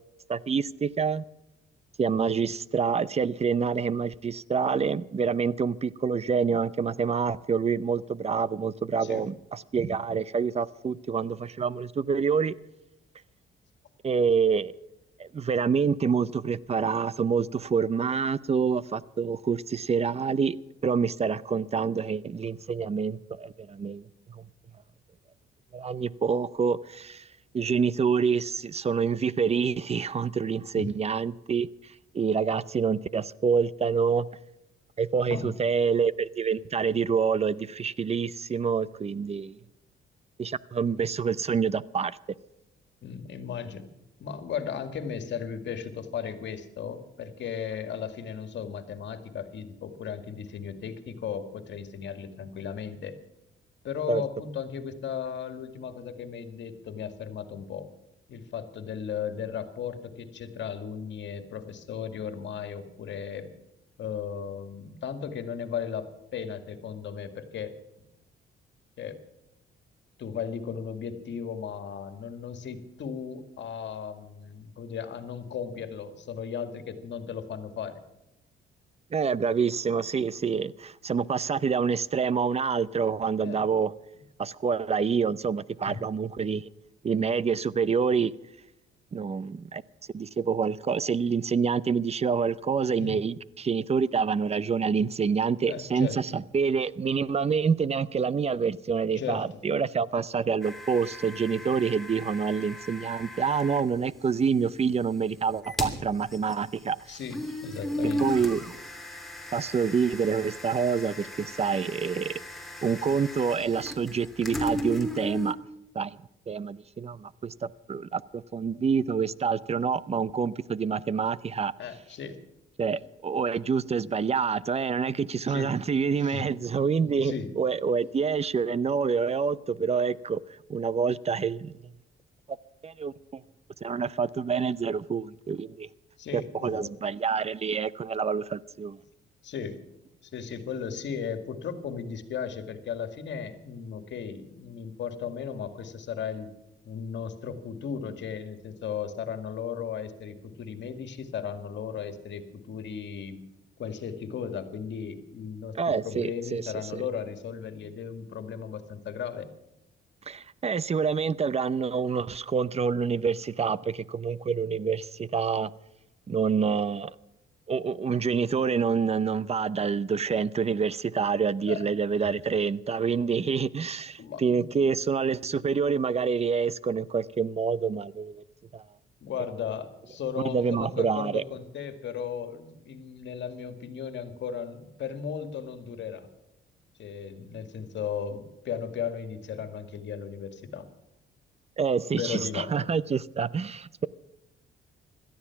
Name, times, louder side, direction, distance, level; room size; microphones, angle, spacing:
voice 1, 0.3-1.2 2.0-12.6 14.0-14.7 15.2-24.5 25.7-27.2 27.5-31.7 32.1-34.3 35.0-39.6 40.4-42.2 54.1-54.2 79.1-83.9 84.4-86.7 87.0-88.3 89.1-89.8 90.1-107.2 108.2-108.6 109.5-112.4 112.8-115.6 115.9-116.2 116.5-117.5 117.9-121.7 122.8-130.4 130.7-131.7 132.8-133.4 133.8-135.9 136.3-139.0 155.8-156.6 160.3-165.7 166.3-167.1 167.7-178.4 178.7-178.8 180.4-181.4 191.8-194.1, right 6 dB, 30° right, 0.6 m, -27 dB
voice 2, 35.3-35.6 43.0-43.9 44.2-53.1 53.8-57.9 58.3-63.5 64.0-67.8 69.0-69.2 70.2-78.0 83.4-83.6 85.9-86.0 93.0-93.2 95.7-96.2 99.1-99.6 107.1-108.3 121.8-122.4 125.5-125.8 126.2-126.5 127.2-127.5 136.2-136.9 139.4-139.8 140.2-146.5 146.8-153.4 153.8-159.5 171.7-171.8 172.2-172.4 174.2-174.7 179.2-186.3 187.0-190.9 192.2-192.9, left 7 dB, 65° left, 2.0 m, -36 dB
sound 1, 100.6-103.8 105.5-115.5, left 1 dB, ahead, 3.0 m, -36 dB
17.0 x 13.0 x 5.9 m
cardioid pair, 90°, 20 cm